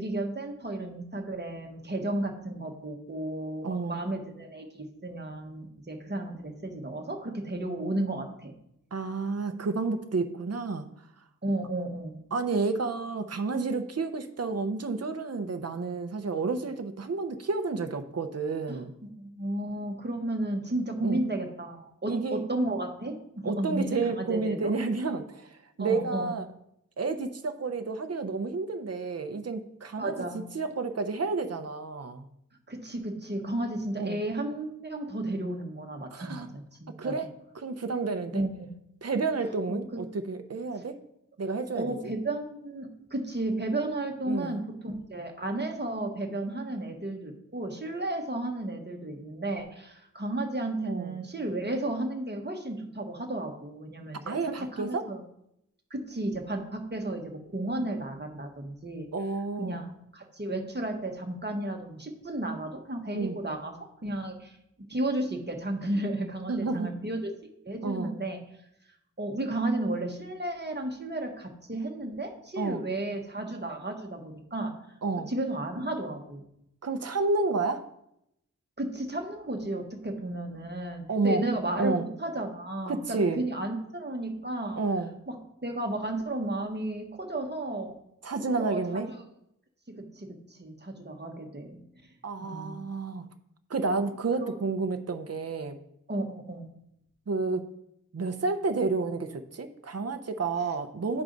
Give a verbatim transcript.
유기견 센터 이런 인스타그램 계정 같은 거 보고 막 어, 마음에 드는 애기 있으면 이제 그 사람한테 메시지 넣어서 그렇게 데려오는 것 같아. 아, 그 방법도 있구나. 어, 어, 어. 아니, 애가 강아지를 키우고 싶다고 엄청 쪼르는데 나는 사실 어렸을 때부터 한 번도 키워본 적이 없거든. 어, 그러면은 진짜 응. 고민되겠다. 어, 이게 어떤 거 같아? 어떤 게 언니는 제일 강아지에 대해서? 고민되냐면 어, 어. 내가 애 뒤치다꺼리도 하기가 너무 힘든데 이젠 강아지 맞아. 뒤치다꺼리까지 해야 되잖아. 그치, 그치. 강아지 진짜 어. 애 한 명 더 데려오는 거나 마찬가지야, 아, 진짜로. 그래? 그럼 어, 부담되는데. 배변 어, 활동은 그, 어떻게 해야 돼? 내가 해줘야 어, 되지. 배변, 그치. 배변 활동은 응, 보통 이제 안에서 배변하는 애들도 있고, 실내에서 하는 애들도 있는데, 강아지한테는 어. 실외에서 하는 게 훨씬 좋다고 하더라고. 왜냐면 이제 아예 밖에서? 산책하면서, 그치. 이제 바, 밖에서 이제 뭐 공원을 나간다든지, 그냥 어, 같이 외출할 때 잠깐이라도 뭐 십 분 나가도 그냥 데리고 응. 나가서 그냥 비워줄 수 있게 장을, 강아지의 장을 비워줄 수 있게 어, 해주는데, 어, 우리 강아지는 원래 실내랑 실외를 같이 했는데 어, 실외에 자주 나가주다 보니까 어. 집에서 안 하더라고. 그럼 참는 거야? 그치, 참는 거지, 어떻게 보면은. 근데 얘네가 어머, 말을 못 어. 하잖아. 그러니까 괜히 그치? 안쓰러우니까 어. 막 내가 막 안쓰러운 마음이 커져서 자주 어, 자주, 나가겠네? 그치, 그치, 그치. 자주 나가게 돼. 음. 아, 그, 난 그것도 그럼, 궁금했던 게, 어, 어, 어. 그, 몇 살 때 데려오는 게 좋지? 강아지가 너무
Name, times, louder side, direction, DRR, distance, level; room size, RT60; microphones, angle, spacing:
voice 1, 0.0-8.5 11.4-12.2 18.7-18.8 19.1-24.7 25.8-26.3 30.0-30.4 32.7-37.3 38.3-38.7 39.7-40.0 41.7-55.2 55.9-59.1 59.6-64.6 64.9-67.3 67.6-68.4 69.2-74.7 75.3-76.4 78.8-84.8 85.3-87.9 88.5-89.0 89.9-91.8 92.4-92.9 94.4-94.6 96.1-96.7, right 1 dB, 30° right, 2 dB, 1.3 m, -33 dB
voice 2, 3.6-4.0 8.9-10.9 12.3-18.9 21.0-21.2 22.1-22.4 23.4-26.5 27.0-32.3 34.0-34.2 36.1-36.5 37.0-37.3 37.5-38.4 39.0-41.0 41.4-42.1 44.3-44.6 50.9-51.2 54.3-55.1 59.1-59.8 63.1-63.4 66.5-66.9 67.8-68.1 72.6-72.9 75.0-75.3 76.8-77.8 81.1-81.4 81.8-82.1 82.9-83.4 84.8-85.1 88.2-89.1 92.2-93.2 93.7-95.8 97.3-97.7 98.1-101.2, right 3 dB, 50° right, 8 dB, 0.7 m, -30 dB
9.6 x 4.7 x 3.9 m, 0.78 s
wide cardioid pair, 40°, 33 cm